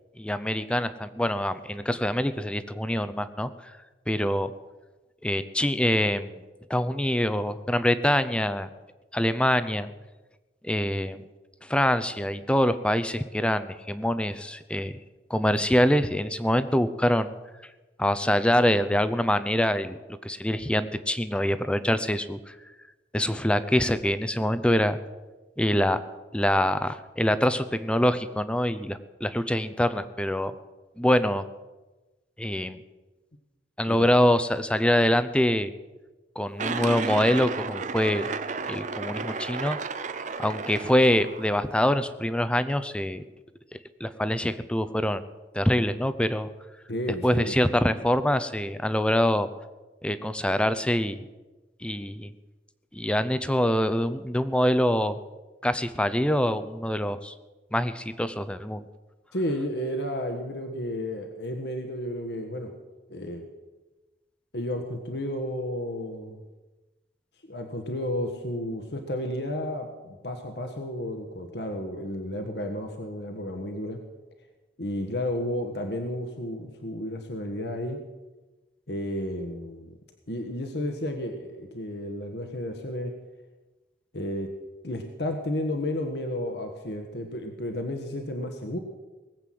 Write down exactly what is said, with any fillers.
y americanas, tam- bueno, am- en el caso de América sería Estados Unidos más, ¿no? Pero eh, Chi- eh, Estados Unidos, Gran Bretaña, Alemania, eh, Francia y todos los países que eran hegemones eh, comerciales, en ese momento buscaron avasallar eh, de alguna manera el- lo que sería el gigante chino y aprovecharse de su, de su flaqueza, que en ese momento era eh, la, la- el atraso tecnológico, ¿no? Y las las luchas internas, pero bueno, eh, han logrado sa- salir adelante con un nuevo modelo como fue el comunismo chino, aunque fue devastador en sus primeros años, eh, eh, las falencias que tuvo fueron terribles, ¿no? Pero Sí, después de sí. ciertas reformas eh, han logrado eh, consagrarse y, y- y han hecho de un, de un modelo casi fallido uno de los más exitosos del mundo. Sí, era, yo creo que es mérito, yo creo que, bueno, eh, ellos han construido, han construido su, su estabilidad paso a paso, con, con- claro, en la época de Mao fue una época muy dura, y claro, hubo, también hubo su, su irracionalidad ahí, eh, y, y eso decía que, que las nuevas generaciones eh, le están teniendo menos miedo a Occidente, pero, pero también se sienten más seguros.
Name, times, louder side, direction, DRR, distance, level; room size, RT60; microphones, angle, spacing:
voice 1, 0.2-3.5 4.1-4.5 5.2-6.4 6.7-8.7 9.1-9.9 10.6-11.2 11.7-15.0 15.3-17.3 18.0-20.0 20.2-22.5 23.1-25.0 25.6-26.0 26.3-30.5 31.0-31.4 32.4-32.8 33.8-35.7 36.4-38.3 38.7-39.8 40.4-43.2 44.0-45.2 45.5-46.5 47.2-49.5 50.0-51.2 51.8-52.3 52.9-55.2 55.6-57.3 57.7-58.9, left 1 dB, 5° left, 12 dB, 0.6 m, -25 dB
sound 1, 36.6-41.6, right 4 dB, 45° right, 0.7 m, -33 dB
voice 2, 46.9-47.5 59.3-62.7 63.1-63.4 64.5-66.4 67.5-74.0 74.8-78.0 78.9-79.9 80.3-83.1 84.1-84.5 84.8-88.8, left 1 dB, 70° left, 4 dB, 1.5 m, -32 dB
19.5 x 8.1 x 7.7 m, 1.1 s
head